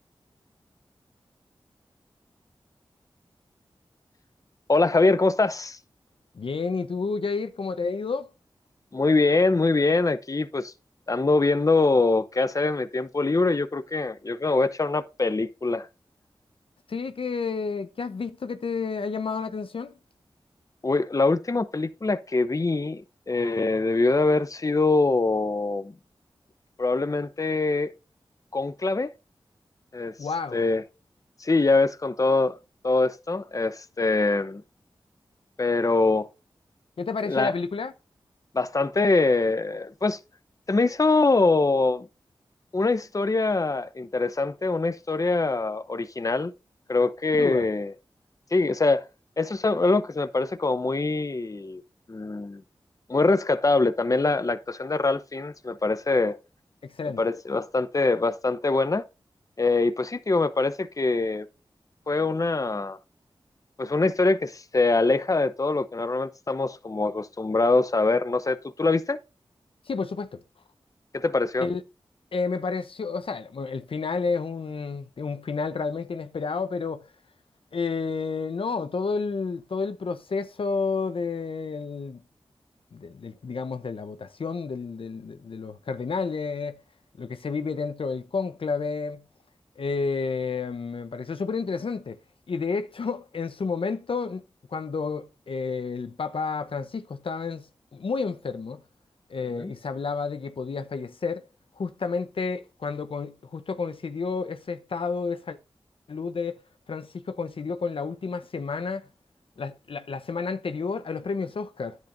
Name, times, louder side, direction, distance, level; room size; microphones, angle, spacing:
voice 1, 4.7-5.8 8.9-10.7 11.1-15.9 20.8-25.9 26.8-27.9 28.5-29.1 29.9-30.1 30.5-30.8 31.4-32.6 32.8-34.6 35.6-36.3 37.3-37.5 38.5-40.2 40.7-42.1 42.7-46.5 46.9-47.9 48.5-49.0 49.4-51.8 52.1-52.6 53.1-56.4 57.2-59.0 59.6-61.5 62.1-63.0 63.8-69.2 71.1-71.7 99.6-99.7, left 3 dB, 35° left, 0.8 m, -23 dB
voice 2, 6.3-8.3 16.9-19.9 30.2-30.6 37.0-37.9 47.4-47.6 56.8-57.2 69.9-70.4 71.6-71.8 72.3-77.1 77.7-82.2 82.9-86.8 87.2-89.2 89.8-92.2 92.5-94.4 94.7-97.7 97.9-98.8 99.3-101.4 101.8-105.6 106.1-106.6 106.9-109.1 109.6-112.0, left 4 dB, 75° left, 0.8 m, -30 dB
10.5 x 9.4 x 2.6 m
cardioid pair, 45°, 9 cm